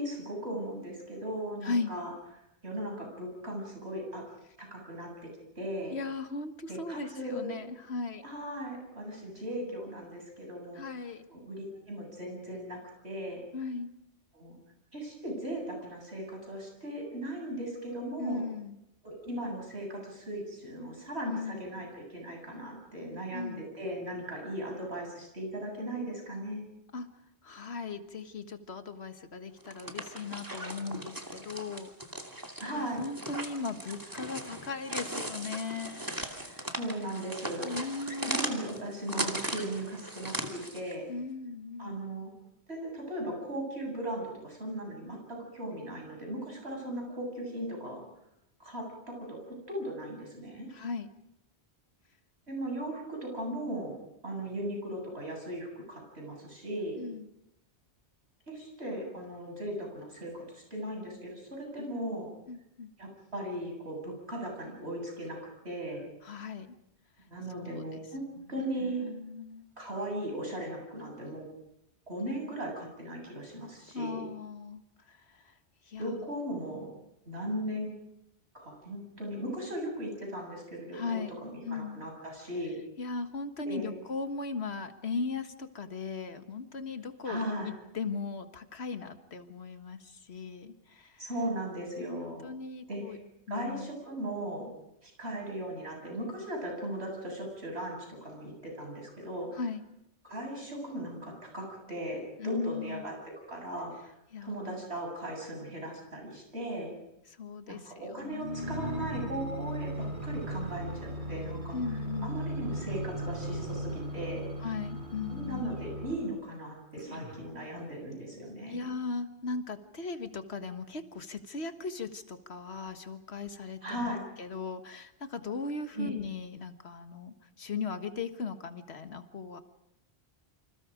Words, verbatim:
すごく思うんですけど、なはい。んか、世の中物価もすごい、あ、高くなってきて、いや、ほんとで、かそうですよつね。はい。はい、私自営業なんですけども、はい。もう売り上げも全然なくて、はい。もう決して贅沢な生活はしてないんですけどうも、ん。お今の生活水準をさらに下はい。げないといけないかなって悩んでうん。て、何かいいアドバイスしていただけないですかね？あ、はい、ぜひちょっとアドバイスができたら嬉しいなと思うんですけど、いや、ほはい。んとに今物価が高いですよね。そうなんです。うーかなりん。私もあの収入が少なすぎうんて、うん。あの、全然例えば高級ブランドとかそんなのに全く興味ないので、昔からそんな高級品とか買ったことほとんどないんですね。はい。で、ま、洋服とかも、あの、ユニクロとか安い服買ってますし、うん。決してあの、贅沢な生活してないんですけど、それでもうんうん。やっぱりこう物価高に追いつけなくて、はい。なのでそうですもうほんとにね。可愛いおしゃれな服なんてもうごねんぐらい買ってない気がしますし、ああ。いや、旅行も何年かほんとに昔はよく行ってたんですけど、旅行とかはい。も行かなくうん。なったし、いや、ほんとに旅で行も今円安とかで、ほんとにどこ行っはい。ても高いなって思いますし、そうなんですほんとよ。で、にこううん。外食も控えるようになって、昔だったら友達としょっちゅうランチとかも行ってたんですけど、はい。外食もなんか高くて、うーどんどん値上がってん。くから、いや、友達と会う回数も減らしたりして、そうでなんかおすよ金を使わないね。方向へばっかり考えちゃって、なんかうんうん。あまりにも生活が質素すぎて、はい。うんこんなのうん。でいいのかなって最近悩んでるんですよいや、ね。なんかテレビとかでも結構節約術とかは紹介されてますはけど、なんかどういうい。風ええ。になんかあの、収入を上げていくのかみたいな方は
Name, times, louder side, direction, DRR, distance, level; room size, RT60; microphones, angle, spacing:
voice 1, 0.0-2.1 2.6-4.2 4.6-5.3 5.6-6.0 6.7-7.5 8.2-10.8 11.3-12.8 13.0-13.4 14.3-14.6 14.9-18.4 19.0-26.6 32.6-33.0 36.8-37.7 38.2-41.1 41.8-42.3 42.7-48.0 48.6-50.7 52.5-54.0 54.2-57.0 58.5-62.3 63.0-65.4 65.6-66.0 67.3-68.2 68.5-69.0 69.8-71.5 72.1-74.3 76.0-76.9 77.3-77.9 78.5-82.8 83.6-84.0 87.2-87.7 91.2-92.5 92.9-93.2 93.5-94.7 95.0-99.5 100.2-103.1 103.5-104.1 104.4-106.9 107.7-110.8 111.3-111.8 112.2-114.5 115.3-118.8 123.8-124.2 125.9-126.1, right 1 dB, 70° right, 1 dB, 8.0 m, -37 dB
voice 2, 5.9-8.2 10.7-11.3 13.5-13.9 18.2-18.8 21.3-21.6 23.3-23.6 26.9-27.1 27.4-31.9 32.7-36.8 37.6-38.4 41.1-42.0 50.7-51.1 57.0-57.3 61.8-61.9 62.5-62.9 66.2-66.7 67.6-67.8 69.0-69.6 73.9-74.8 75.1-75.2 75.9-76.2 80.9-81.4 81.6-82.0 83.0-91.3 92.0-93.2 93.5-93.9 99.5-99.8 102.4-103.0 104.3-104.7 107.3-109.1 111.7-112.4 114.6-115.7 118.7-129.6, left 4 dB, 70° left, 8 dB, 1.8 m, -38 dB
sound 1, 29.6-40.9, right 1 dB, 20° right, 2.6 m, -38 dB
sound 2, 108.4-116.4 117.0-118.3 118.9-119.0, right 1 dB, 50° right, 4.9 m, -38 dB
28.5 x 26.5 x 5.1 m, 0.82 s
omnidirectional pair, 1.1 m